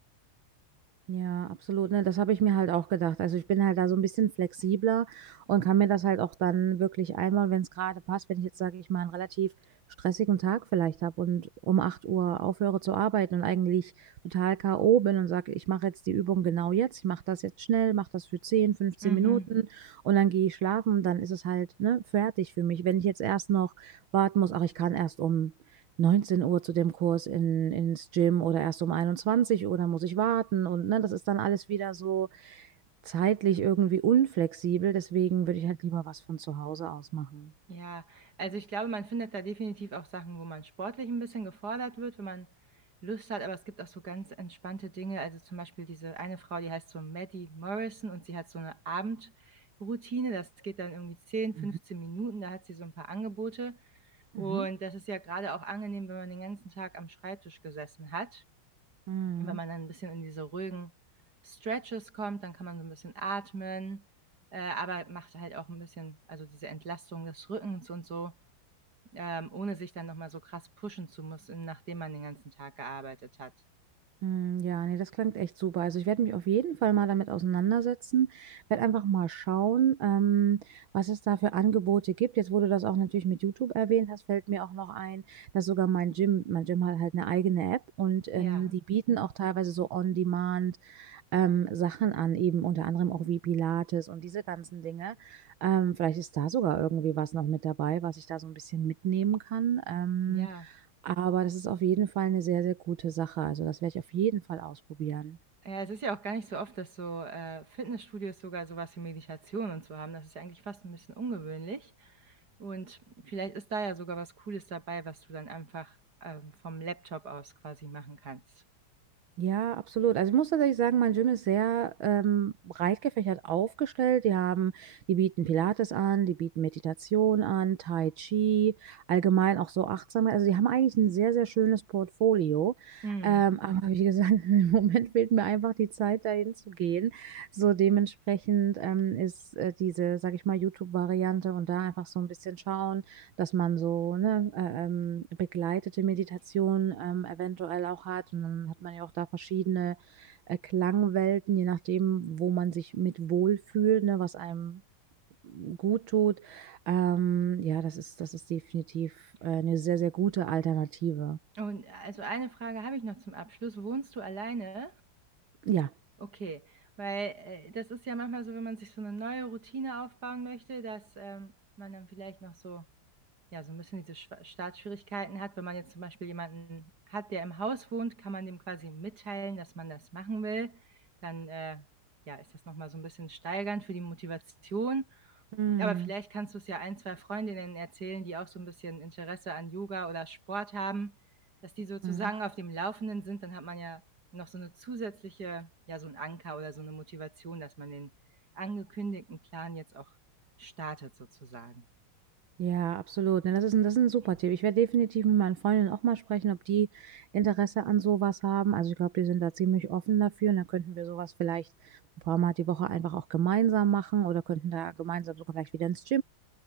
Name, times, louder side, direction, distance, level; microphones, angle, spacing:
voice 1, 1.1-9.5 10.0-32.7 33.0-37.5 54.3-54.7 59.1-59.6 74.2-105.4 119.4-154.8 155.5-161.4 165.6-165.9 185.5-186.1 192.0-192.3 202.6-212.0 212.3-216.2, right 10 dB, 70° right, 2.1 m, -28 dB
voice 2, 19.0-19.5 37.7-42.5 43.0-53.8 54.4-58.4 59.4-60.9 61.4-64.0 64.5-68.3 69.1-73.5 88.4-88.8 100.3-100.7 105.6-118.4 133.0-133.4 161.6-165.0 166.2-171.5 171.8-172.9 173.5-180.8 181.2-181.9 182.3-185.4 185.7-191.1 191.6-194.0 194.3-198.1 198.6-200.1 200.6-201.1 201.4-201.8, right 4 dB, 50° right, 3.8 m, -38 dB
omnidirectional pair, 2.3 m